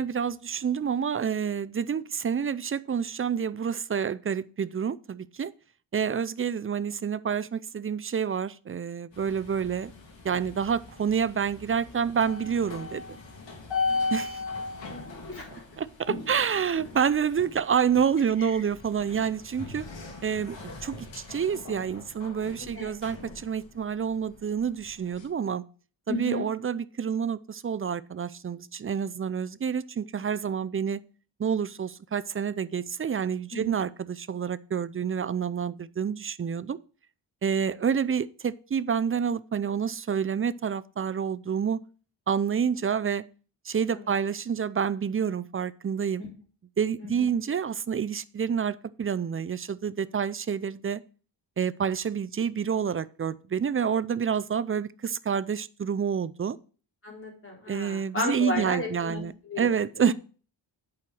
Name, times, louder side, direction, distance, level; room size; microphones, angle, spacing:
voice 1, 0.0-5.5 5.9-9.9 10.2-13.0 14.1-14.4 15.8-19.9 20.2-25.6 26.1-31.0 31.4-36.8 37.4-41.8 42.3-43.2 43.7-46.2 46.8-51.0 51.6-56.6 57.7-60.1, right 7 dB, 30° right, 0.5 m, -28 dB
sound 1, 9.1-25.3, left 3 dB, 80° left, 3.2 m, -38 dB
voice 2, 14.9-15.5 18.4-18.6 22.6-22.9 26.1-26.5 33.5-33.8 43.9-44.1 47.0-47.3 57.0-59.7, left 2 dB, 30° left, 4.4 m, -34 dB
8.8 x 6.4 x 5.9 m
wide cardioid pair, 120°, 44 cm